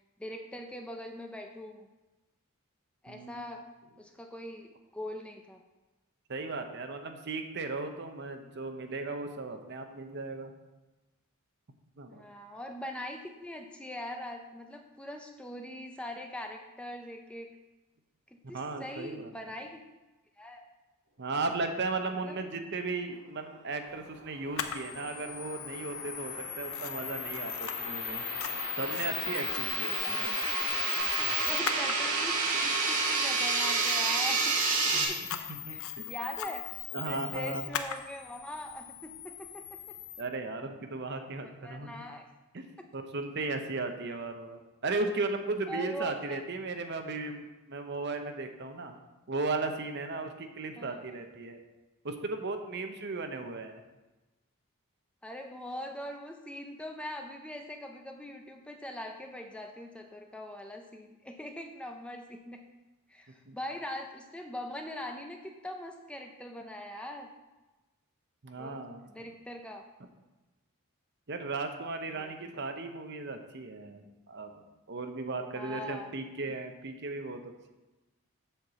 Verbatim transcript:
Director के बगल में बैठूं, ऐसा उसका कोई गोल नहीं था। सही बात है यार, मतलब सीखते रहो तो म- जो मिलेगा वो सब अपने आप मिल जाएगा। हाँ। हाँ, और बनाई कितनी अच्छी है यार आज, मतलब पूरा स्टोरी, सारे कैरेक्टर्स एक एक, कितनी हाँ, सही सही बात है। बनाई कितनी है यार। हाँ, आप लगता है मतलब मतलब उनमें जितने भी मतलब एक्टर्स उसने यूज किए ना, अगर वो नहीं होते तो हो सकता है उतना मजा नहीं आता उस मूवी में। सबने अच्छी एक्टिंग की है उसमें। वही कहते हैं, स्पीच कितनी खतरनाक है यार। याद है, जिस हाँ, देश में हाँ। होंगे वहां। अरे यार, उसकी तो बात ही मत करो। खतरनाक। तो सुनते ही हंसी आती है बार बार। अरे उसकी मतलब कुछ और रील्स वो आती अपने, रहती है मेरे में अभी भी। मैं मोबाइल में देखता हूँ ना, वो वाला सीन है ना, उसकी क्लिप्स हाँ, आती रहती है। उस पे तो बहुत मीम्स भी बने हुए हैं। अरे बहुत। और वो सीन तो मैं अभी भी ऐसे कभी कभी यूट्यूब पे चला के बैठ जाती हूँ, चतुर का वो वाला सीन। एक नंबर सीन है भाई। राज उसने, बमन ईरानी ने कितना मस्त कैरेक्टर बनाया यार, वो हाँ डायरेक्टर का। यार, राजकुमार ईरानी की सारी मूवीज अच्छी है। अब और भी बात करें, जैसे हम हाँ, पीके हैं, पीके भी बहुत अच्छी।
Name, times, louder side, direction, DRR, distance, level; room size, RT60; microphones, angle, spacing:
voice 1, 0.2-1.9 3.0-3.7 4.0-5.6 12.1-17.5 18.3-19.8 20.4-20.7 22.2-22.5 29.8-30.2 31.1-34.6 34.9-35.2 35.7-36.7 37.0-40.0 41.6-42.3 42.8-42.9 45.7-46.4 50.8-51.2 55.2-62.6 63.1-67.3 68.6-68.8 69.1-69.9 72.2-72.6 75.5-76.1 76.5-76.6, left 1 dB, 5° left, 3 dB, 0.5 m, -42 dB
voice 2, 3.1-3.5 6.3-10.5 12.0-12.2 18.4-19.3 21.2-28.2 28.8-30.3 34.9-35.1 35.5-36.1 36.9-37.7 40.2-42.0 42.5-42.6 42.9-48.9 49.3-51.6 52.0-53.8 63.5-63.6 68.4-69.3 71.3-74.5 74.9-77.4, right 3 dB, 50° right, 6 dB, 0.8 m, -36 dB
Camera, 24.5-40.2, left 11 dB, 75° left, 0.6 m, -38 dB
sound 1, 24.6-35.0, right 3 dB, 90° right, 1.7 m, -31 dB
7.9 x 4.4 x 6.9 m, 1.1 s
head